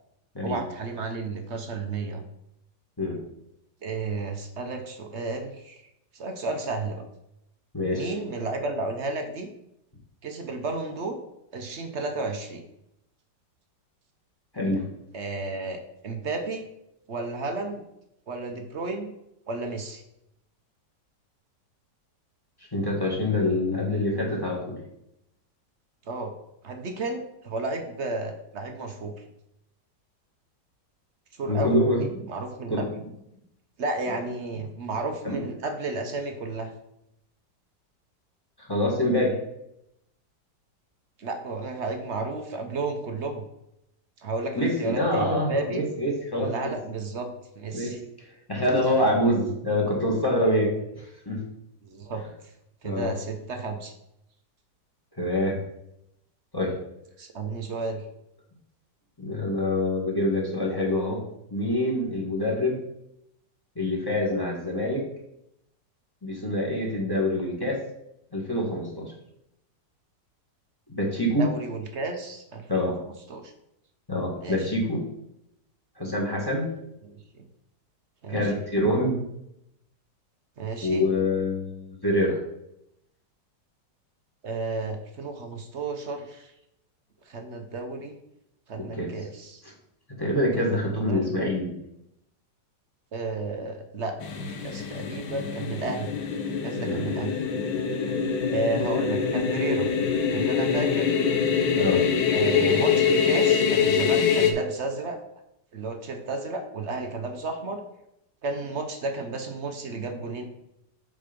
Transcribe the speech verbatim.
هو جميل. عبد الحليم علي اللي كسر المية. مم. إيه، أسألك سؤال أسألك سؤال سهل بقى. مين ماشي. من اللعيبة اللي هقولها لك دي كسب البالون دور ألفين وتلاتة وعشرين؟ حلو. إيه، امبابي ولا هالاند ولا دي بروين ولا ميسي؟ ألفين وتلاتة وعشرين ده اللي قبل اللي فاتت على طول. اه هديك انت، هو لعيب لعيب مشهور، مشهور قوي، كله معروف من قبل. كله لا يعني معروف من قبل الأسامي كلها. خلاص امبابي. لا هو لعيب معروف قبلهم كلهم. هقول لك ميسي اه الاختيارات تاني: اه آه، ميسي مبابي ميسي خلاص ولا هالاند؟ ميسي. بالظبط ميسي. ميسي. عشان انا هو عجوز، أنا كنت مستغرب ايه. بالظبط. كده اه ستة خمسة. تمام. طيب اسألني سؤال. انا بجيب لك سؤال حلو اهو. مين المدرب اللي فاز مع الزمالك بثنائية الدوري والكاس ألفين وخمستاشر؟ باتشيكو. دوري والكاس اه. ألفين وخمستاشر. اه ماشي. باتشيكو، حسام حسن، ماشي. ماشي. كارتيرون، ماشي. وفيريرا. آه ألفين وخمستاشر خدنا الدوري، خدنا والكاس الكاس. تقريبا الكاس ده خدتهم من المدرب، الاسماعيلي. آه لا الكاس تقريبا كان من الأهلي. الكاس ده كان من الأهلي. آه هقول لك كان فيريرا، لأن أنا فاكر اه. آه ماتش الكاس كان الزمالك كان لابس أزرق، اللي هو تيشيرت أزرق، والأهلي كان لابس أحمر. كان الماتش ده كان باسم مرسي اللي جاب جونين.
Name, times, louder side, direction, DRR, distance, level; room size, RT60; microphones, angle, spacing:
voice 1, 0.4-2.2 3.8-7.0 7.9-9.5 10.2-11.2 11.5-12.6 15.1-16.6 17.1-17.8 18.3-19.1 19.5-20.0 26.0-26.3 26.6-29.2 31.3-31.8 32.3-32.9 33.8-36.7 41.2-43.4 44.2-45.8 46.3-47.3 47.5-48.0 49.0-49.1 51.8-52.5 52.8-53.9 57.2-58.1 71.4-73.0 73.3-73.5 74.4-74.7 77.0-77.5 78.2-78.7 80.6-81.1 84.4-86.5 87.3-88.2 88.7-89.6 90.6-91.5 93.1-96.1 96.6-97.4 98.5-99.9 100.3-101.1 102.3-105.2 105.7-107.8 108.4-110.4, right 3 dB, 50° right, 5 dB, 0.9 m, -32 dB
voice 2, 7.7-8.1 14.5-14.9 22.7-24.8 31.5-32.2 32.7-32.9 35.2-35.4 38.6-39.4 44.5-46.5 47.7-47.9 48.5-51.4 52.8-53.1 55.2-55.6 56.5-56.8 59.2-61.2 61.5-62.7 63.8-65.0 66.2-67.8 68.3-69.1 70.9-71.4 72.7-72.9 74.1-75.1 76.0-76.7 78.3-79.2 80.8-82.4 88.9-89.1 90.2-91.7 96.8-97.0 101.8-102.0, left 1 dB, 15° left, -2 dB, 1.8 m, -25 dB
sound 1, 94.2-104.5, left 6 dB, 85° left, 1.6 m, -24 dB
7.1 x 4.4 x 5.2 m, 0.80 s
omnidirectional pair, 1.9 m